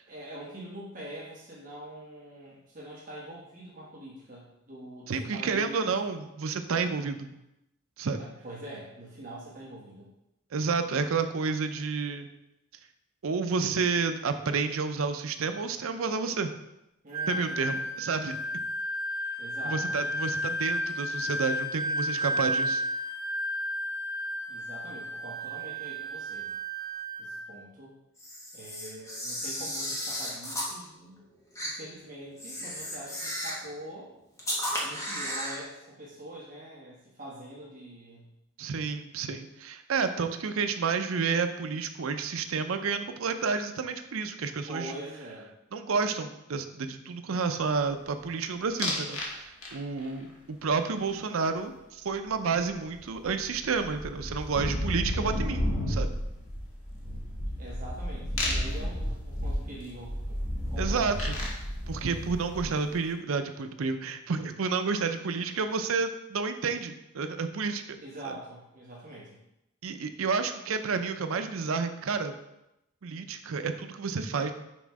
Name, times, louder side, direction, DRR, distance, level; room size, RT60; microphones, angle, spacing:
voice 1, 0.1-6.2 8.2-10.1 17.0-17.8 19.4-20.0 24.5-26.5 27.2-27.9 28.5-31.2 31.6-34.1 34.8-38.3 44.7-45.5 54.5-54.8 57.6-60.4 60.7-61.2 68.0-69.4, right 1 dB, 40° right, -6 dB, 1.3 m, -44 dB
voice 2, 5.1-7.3 8.0-8.2 10.5-12.3 13.2-16.5 17.3-18.4 19.6-22.8 38.6-44.9 45.7-56.1 60.8-61.3 61.9-68.0 68.2-68.3 69.8-72.3 73.0-74.5, right 5 dB, 70° right, 8 dB, 0.5 m, -30 dB
Wind instrument woodwind instrument, 17.1-27.5, equal, 85° right, 1.0 m, -32 dB
Camera, 28.2-30.7 31.6-31.7 32.4-33.7 34.4-35.6, equal, 15° left, 1.1 m, -34 dB
sound 1, 48.8-49.3 49.6-50.1 52.5-52.6 52.9-62.9, left 1 dB, 75° left, 1.5 m, -32 dB
6.1 x 3.6 x 4.6 m, 0.88 s
head